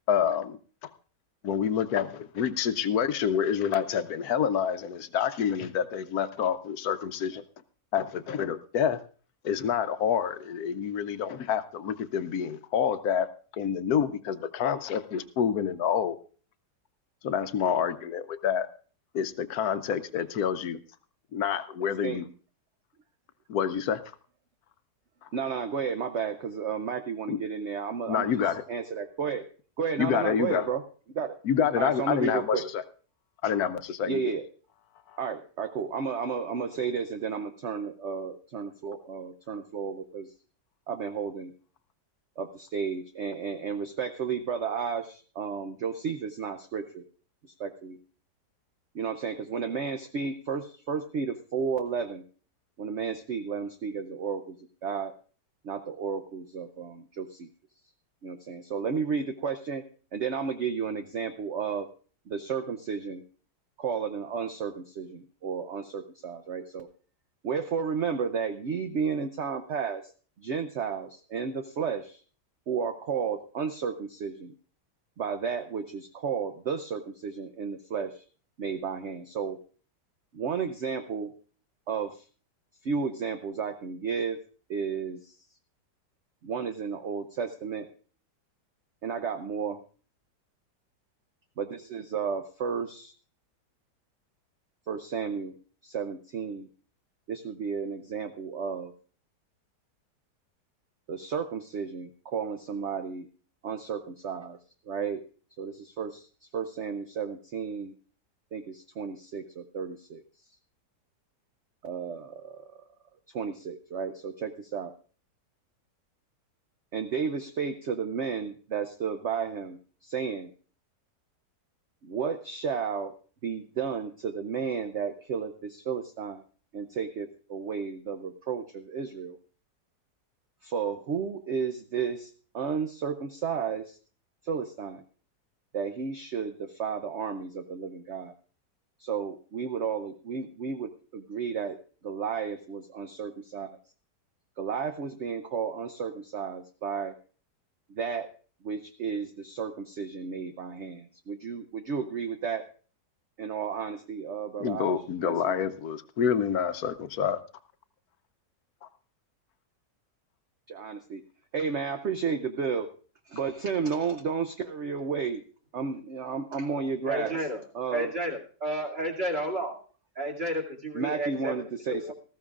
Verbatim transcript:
um, when we look at the Greek situation where Israelites have been Hellenized, and it's documented that they've left off with circumcision at the threat of death, it's not hard. You really don't have to look at them being called that in the new, because the concept is proven in the old. So that's my argument with that. It's the context that tells you, not whether you, what did you say? No, no, go ahead. My bad, because uh, Mikey want to get in there. I'm gonna no, you got it. Answer that. Go ahead. Go ahead. You no, got no, it. You got it, bro. You got it. You got it. I, so I didn't have much quick. to say. I didn't have much to say. Yeah, yeah. All right, all right, cool. I'm gonna, I'm gonna, I'm gonna say this, and then I'm gonna turn, uh, turn the floor, uh, turn the floor over, because I've been holding up the stage, and, and, and respectfully, brother Ash, um, Josephus is not scripture. Respectfully, you know what I'm saying? Because when a man speak, first, First Peter four eleven, when a man speak, let him speak as the oracles of God, not the oracles of um, Josephus. You know what I'm saying? So let me read the question, and then I'm gonna give you an example of the circumcision. Call it an uncircumcision or uncircumcised, right? So, wherefore remember that ye being in time past Gentiles in the flesh, who are called uncircumcision by that which is called the circumcision in the flesh made by hand. So, one example of few examples I can give is, one is in the Old Testament, and I got more, but this is uh first First Samuel seventeen. This would be an example of the circumcision calling somebody uncircumcised, right? So this is first First Samuel seventeen. I think it's twenty-six or thirty-six. Uh, twenty-six, right? So check this out. And David spake to the men that stood by him, saying, what shall be done to the man that killeth this Philistine and taketh away the reproach of Israel? For who is this uncircumcised Philistine, that he should defy the armies of the living God? So we would all we we would agree that Goliath was uncircumcised. Goliath was being called uncircumcised by that which is the circumcision made by hands. Would you would you agree with that? In all honesty, uh, brother, Go, Goliath was clearly not circumcised. Your honesty. Hey man, I appreciate the bill, but Tim, don't don't scurry away. I'm you know, I'm I'm on your grass. Hey Jada, uh, hey Jada, uh, hey Jada, hold on. Hey Jada, could you read Mackie wanted to say something.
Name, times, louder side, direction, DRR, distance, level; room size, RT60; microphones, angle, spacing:
voice 1, 0.1-0.9 1.4-7.4 7.9-9.0 9.4-13.3 13.6-16.2 17.2-18.7 19.1-20.8 21.3-22.2 23.5-24.0 25.2-25.3 27.3-27.4 28.1-28.6 30.0-30.7 31.4-32.8 33.4-34.3 154.6-157.4 158.8-158.9, left 8 dB, 65° left, 11 dB, 1.1 m, -28 dB
voice 2, 25.3-28.3 28.7-29.5 29.8-30.8 31.1-31.4 31.8-32.6 34.1-34.4 35.2-40.3 40.9-41.5 42.4-47.1 47.4-48.0 48.9-52.2 52.8-55.1 55.6-57.5 58.2-59.8 60.1-61.9 62.3-63.2 63.8-66.9 67.4-70.1 70.4-72.2 72.7-74.5 75.2-78.2 78.6-79.6 80.3-81.3 81.9-82.2 82.8-84.4 84.7-85.4 86.4-87.9 89.0-89.8 91.6-93.1 94.9-95.6 95.8-96.7 97.3-98.9 101.1-103.3 103.6-104.6 104.9-105.2 105.6-106.3 106.5-108.0 108.5-110.2 111.8-112.7 113.3-114.9 116.9-120.5 122.0-123.1 123.4-126.4 126.7-129.4 130.6-134.0 134.4-135.0 135.7-138.3 139.0-141.8 142.0-143.8 144.6-147.1 147.9-148.3 148.6-152.7 153.4-154.9 155.2-155.6 160.7-161.2 161.5-162.9 163.3-165.4 165.7-167.5 167.7-168.1 170.9-172.1, right 6 dB, 60° right, 8 dB, 0.7 m, -32 dB
voice 3, 167.1-167.6 167.9-169.8 170.2-171.5 171.9-172.1, equal, 35° right, 2 dB, 2.7 m, -31 dB
19.0 x 14.5 x 2.4 m, 0.40 s
omnidirectional pair, 1.9 m